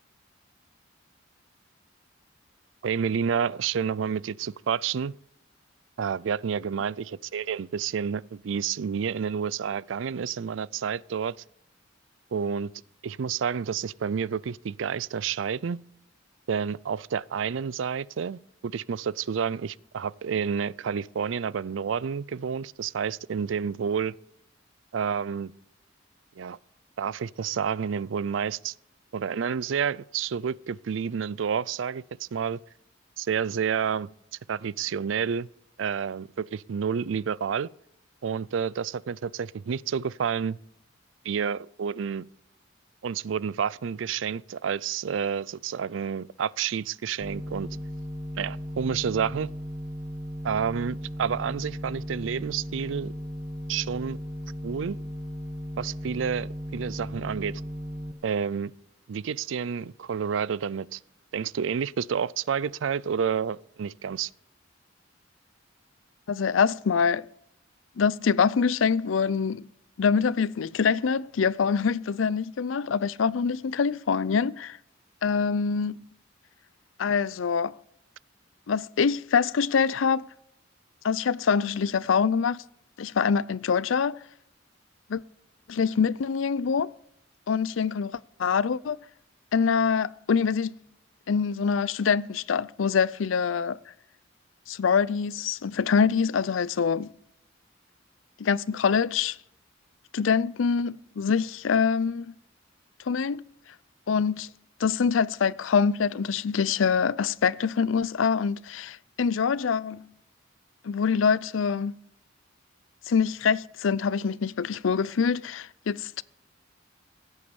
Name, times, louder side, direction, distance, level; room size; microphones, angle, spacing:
voice 1, 2.8-5.1 6.0-11.4 12.3-12.7 13.0-15.8 16.5-24.1 24.9-25.5 26.4-26.6 27.0-28.7 29.1-32.6 33.2-34.1 34.5-35.5 35.8-37.7 38.2-40.6 41.2-42.3 43.0-47.7 48.4-49.5 50.4-53.1 53.7-54.2 54.6-55.0 55.8-57.6 58.2-58.7 59.1-61.0 61.3-64.3, right 7 dB, 70° right, 0.4 m, -29 dB
sound 1, 47.2-58.1, equal, 20° right, 1.5 m, -36 dB
voice 2, 66.3-67.3 68.0-69.7 70.0-74.8 75.2-76.0 77.0-77.7 78.7-80.3 81.0-82.6 83.0-84.2 85.1-85.2 85.7-86.9 87.5-89.0 89.5-90.8 91.3-93.8 94.7-97.1 98.4-99.4 100.1-102.3 103.1-103.4 104.1-104.5 104.8-110.1 110.8-112.0 113.1-116.2, left 6 dB, 80° left, 0.5 m, -25 dB
16.0 x 8.3 x 7.0 m
head